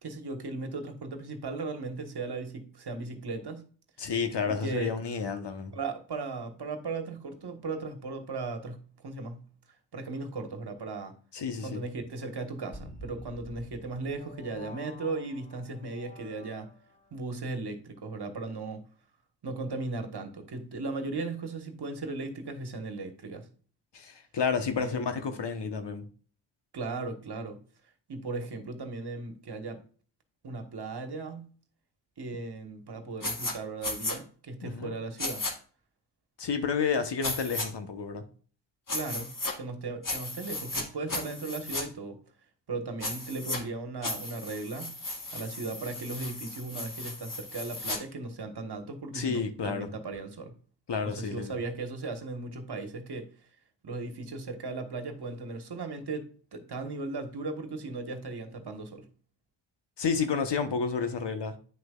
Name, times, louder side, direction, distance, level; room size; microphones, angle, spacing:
voice 1, 0.0-3.6 4.4-4.9 5.7-9.5 9.9-11.2 11.6-16.7 17.1-18.8 19.4-23.5 24.7-25.4 26.7-27.6 28.1-29.8 30.4-31.5 32.2-35.4 38.9-42.2 42.7-44.9 45.3-50.6 51.0-53.3 53.8-59.1, right 3 dB, 50° right, 1.6 m, -37 dB
voice 2, 4.0-5.7 11.3-11.8 23.9-26.0 34.6-34.9 36.4-38.2 49.1-49.9 50.9-51.6 60.0-61.6, left 5 dB, 55° left, 1.3 m, -30 dB
sound 1, 12.7-17.1, left 1 dB, 20° left, 3.9 m, -48 dB
sound 2, 33.2-33.5 33.8-34.2 35.2-35.5 37.2-37.7 38.9-39.5 40.0-40.8 41.1-41.8 43.0-43.6 44.0-48.0, left 2 dB, 40° left, 2.1 m, -35 dB
9.4 x 6.2 x 2.5 m
supercardioid pair, 40°, 49 cm